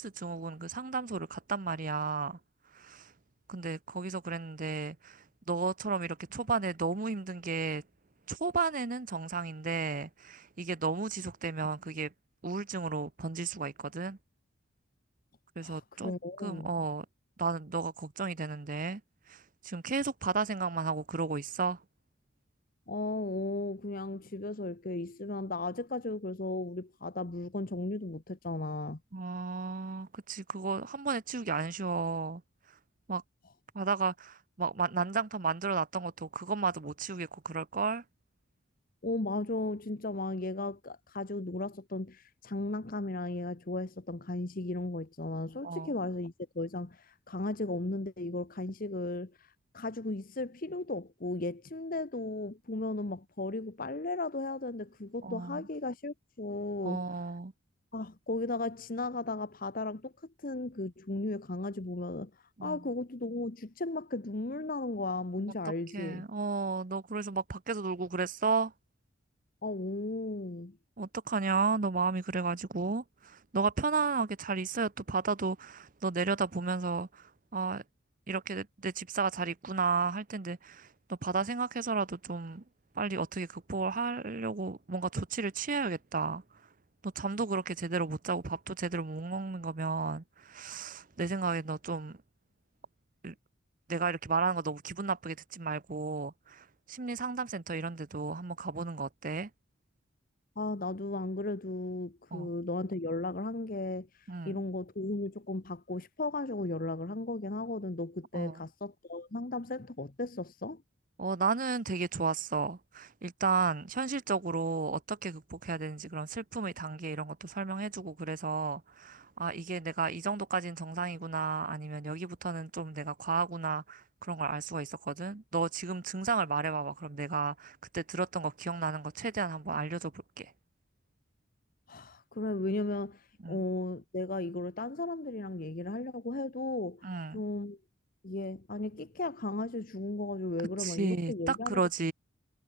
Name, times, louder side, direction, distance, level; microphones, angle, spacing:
voice 1, 0.0-2.4 2.7-3.1 3.5-7.8 8.3-12.1 12.4-14.2 15.6-16.1 16.4-17.0 17.4-19.0 19.3-21.8 29.1-32.4 32.7-32.8 33.1-33.2 33.7-38.0 45.6-45.9 55.2-55.6 56.8-57.5 62.6-62.8 65.9-68.7 71.0-77.8 78.3-82.6 83.0-86.4 87.0-92.2 93.2-93.3 93.9-99.5 102.3-102.5 104.3-104.6 108.3-108.6 111.2-130.1 130.4-130.5 133.4-133.6 137.0-137.4 140.8-142.1, right 4 dB, 40° right, 0.7 m, -33 dB
voice 2, 15.6-16.7 22.9-29.0 39.0-57.3 57.9-62.3 62.6-66.3 69.6-70.8 100.6-110.8 131.9-137.8 138.2-141.8, left 2 dB, 45° left, 1.0 m, -36 dB
head